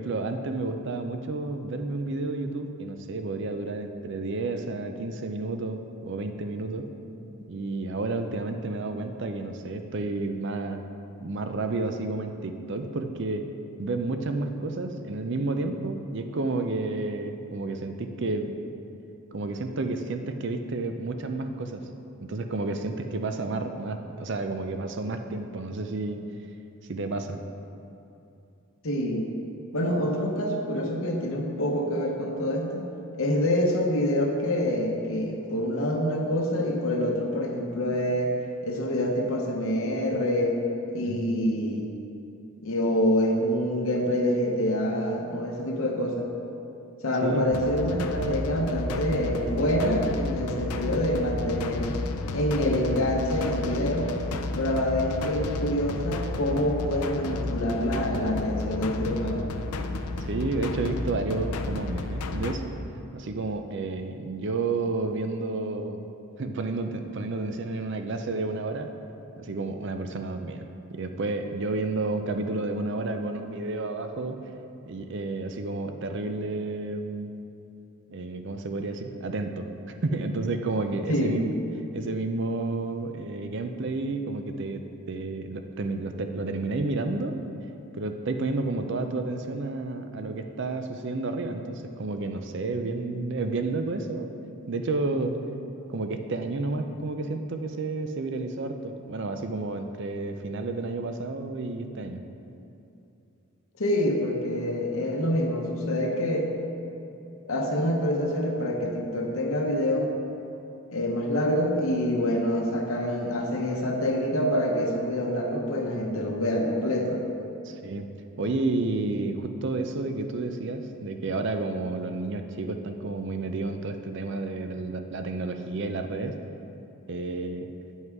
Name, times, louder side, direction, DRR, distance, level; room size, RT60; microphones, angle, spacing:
voice 1, 0.0-6.9 7.5-10.8 11.2-13.4 13.8-18.5 19.3-21.8 22.2-26.2 26.9-27.4 41.0-41.4 47.2-47.6 60.2-62.7 63.1-66.0 66.4-68.9 69.4-70.6 70.9-74.4 74.9-77.3 78.1-81.5 81.9-87.3 87.9-94.3 94.7-95.4 95.9-102.2 117.6-118.1 118.4-126.4 127.1-127.7, right 3 dB, 55° right, 7 dB, 0.5 m, -31 dB
voice 2, 28.8-29.3 29.7-32.9 33.1-38.3 38.6-40.6 40.9-41.8 42.6-46.3 47.0-51.9 52.3-54.1 54.5-59.4 81.1-81.4 103.8-106.5 107.5-110.1 110.9-117.2, equal, 65° left, 0 dB, 0.9 m, -26 dB
sound 1, 47.5-62.6, left 2 dB, 85° left, 0.5 m, -32 dB
9.4 x 5.5 x 4.7 m, 2.8 s
head